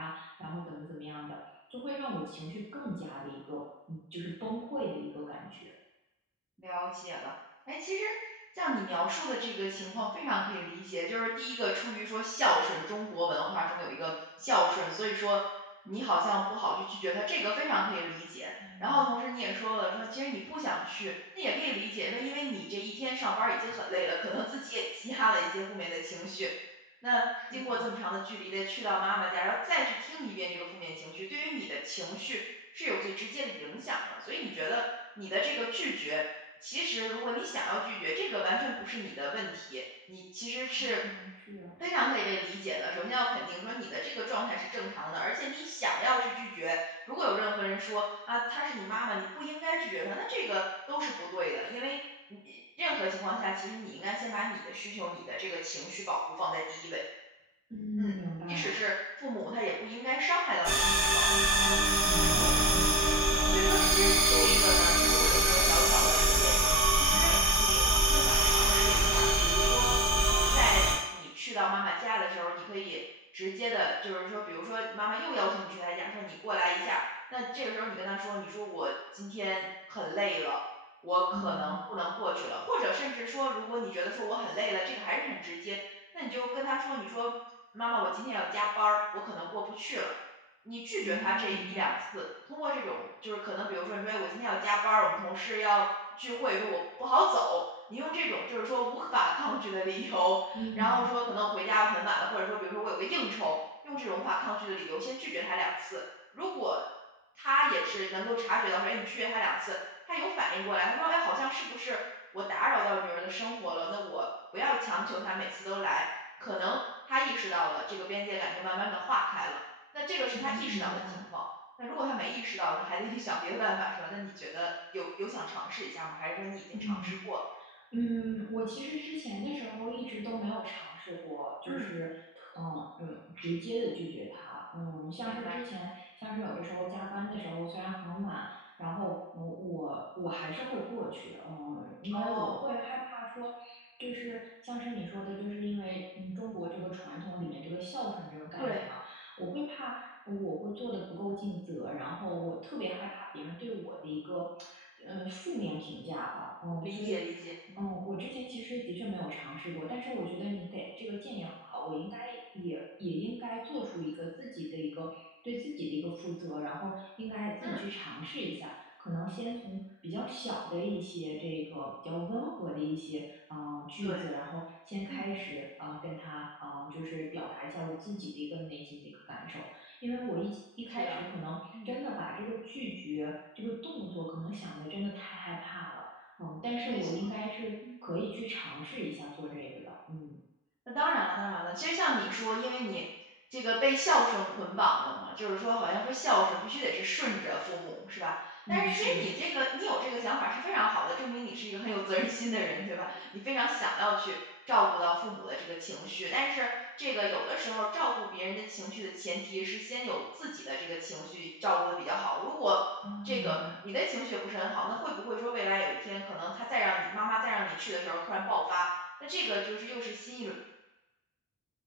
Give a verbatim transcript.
然后怎么怎么样的，就会让我情绪更加的一个，嗯，就是崩溃的一个感觉。了解了。哎，其实像你描述的这个情况非常可以理解，就是第一个出于说孝顺，中国文化中有一个孝顺，所以说你好像不好去拒绝他，这个非常可以理解。然后嗯同时你也说了，说其实你不想去，那也可以理解，说因为你这一天上班儿已经很累了，可能自己也积压了一些负面的情绪。那经过这是的，么长的距离的去到妈妈家，然后再去听一遍这个负面情绪，对于你的情绪是有最直接的影响的。所以你觉得你的这个拒绝，其实如果你想要拒绝，这个完全不是你的问题，你其实是哦，是啊，非常可以被理解的。首先要肯定说你的这个状态是正常的，而且你想要去拒绝，如果有任何人说啊，她是你妈妈，你不应该拒绝她，那这个都是不对的，因为你任何情况下，其实你应该先把你的需求、你的这个情绪保护放在第一位。嗯，嗯，明白，即使是父母，他也不应该伤害到你的情绪保护。所以说其实这个呢，其实我有一个小小的建议，其实你可以尝试一下，比如说在你去到妈妈家的时候，你可以直接的，就是说，比如说妈妈又邀请你去她家，说你过来一下，那这个时候你跟她说，你说我今天很累了。我可能嗯不能过去了，或者甚至说，如果你觉得说我很累了，这个还是很直接，那你就跟她说，你说妈妈，我今天要加班儿，我可能过不去了。你拒绝他这嗯，明一两白，次，通过这种就是可能比如说你说：“哎，我今天要加班儿，我们同事要聚会，说我不好走。”你用这种就是说无法抗拒的理由，然后嗯说可能我回家要很晚了，或者说比如说我有个应酬，用这种无法抗拒的理由先拒绝他两次。如果他也是能够察觉到说，哎，你拒绝他两次，他有反应过来，他说：“哎，好像是不是我打扰到女儿的生活了？那我不要强求她每次都来。”可能他意识到了，这个边界感就慢慢的化开了。那这个是他意嗯，识到明白。的情况。那如果他没意识到，那还得想别的办法是吧？那你觉得有有想尝试一下吗？还是说你已经尝试嗯。过了？嗯，我其实之前的时候一直都没有尝试过，就嗯，是，嗯嗯，直接的拒绝他。嗯，像明白。是之前，像是有的时候加班的时候，虽然很晚，然后，嗯，我我还是会过去，嗯，因为我哦，会害怕说，就是像是你说的，就是因为，嗯，中国这个传统里面这个孝顺这个概念对，嘛，我会怕我会做的不够尽责，然后我特别害怕别人对我的一个，嗯，负面评价吧，嗯，理所以，解理解，嗯，嗯，我之前其实的确没有尝试过，但是我觉得你给的这个建议很好，我应该也也应该做出一个自己的一个对自己的一个负责，然后应该自己嗯，去尝试一下，可能先从比较小的一些这个比较温和的一些呃句子，对，然后先嗯，开始呃跟他呃就是表达一下我自己的一个内心的一个感受，因为我一一开始是的，可能嗯，真的把这个拒绝这个动作可能想的真的太害怕了。嗯，但是我应没错，该是嗯。可以去尝试一下做这个的，嗯。那当然了，当然了。其实像你说，因为你这个被孝顺捆绑了嘛，就是说好像说孝顺必须得是顺着父母，是吧？但嗯，是其实是，你这个你有这个想法是非常好的，证明你是一个很有责任心的人，对吧？你非常想要去照顾到父母的这个情绪，但是这个有的时候照顾别人的情绪的前提是先有自己的这个情绪照顾的比较好。如果哦，这个明白，你的情绪也不是很好，那会不会说未来有一天可能他再让你妈妈再让你去的时候突然爆发，那这个就是又是新一轮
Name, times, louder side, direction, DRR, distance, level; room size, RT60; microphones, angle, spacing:
voice 1, 0.0-1.4 1.7-3.6 3.9-5.7 18.6-19.0 27.5-27.8 40.6-41.8 57.7-58.8 62.0-63.5 81.3-81.7 91.0-91.9 100.5-101.1 120.3-121.2 126.7-127.2 127.6-157.4 157.7-181.6 181.8-190.4 198.7-199.3 213.0-213.7, right 1 dB, 30° right, -7 dB, 0.8 m, -39 dB
voice 2, 6.6-7.3 7.7-8.1 8.5-14.1 14.4-15.4 15.8-26.5 27.0-27.2 27.5-32.4 32.7-34.8 35.2-36.2 36.6-39.8 40.1-41.0 41.8-50.6 50.9-52.0 52.3-57.0 58.0-58.1 58.5-58.9 59.2-61.8 62.4-62.5 63.5-69.9 70.5-73.0 73.3-80.6 81.0-87.3 87.7-90.1 90.7-92.2 92.5-95.8 96.2-97.6 97.9-103.5 103.8-106.0 106.3-106.8 107.4-109.7 110.1-112.0 112.3-114.3 114.5-116.0 116.4-116.8 117.1-119.6 119.9-121.0 121.3-121.4 121.8-127.5 131.7-131.9 135.2-135.6 142.1-142.6 148.6-148.9 156.8-157.8 167.6-167.8 174.0-174.3 175.1-175.3 181.0-181.2 181.7-181.9 186.8-187.0 187.8-188.0 190.9-193.0 193.5-204.3 204.7-212.8 213.2-213.6 213.8-218.8 219.2-220.5, equal, 5° right, -12 dB, 0.5 m, -33 dB
sound 1, 60.6-70.9, right 1 dB, 70° right, 0.6 m, -25 dB
2.8 x 2.0 x 2.2 m, 0.94 s
head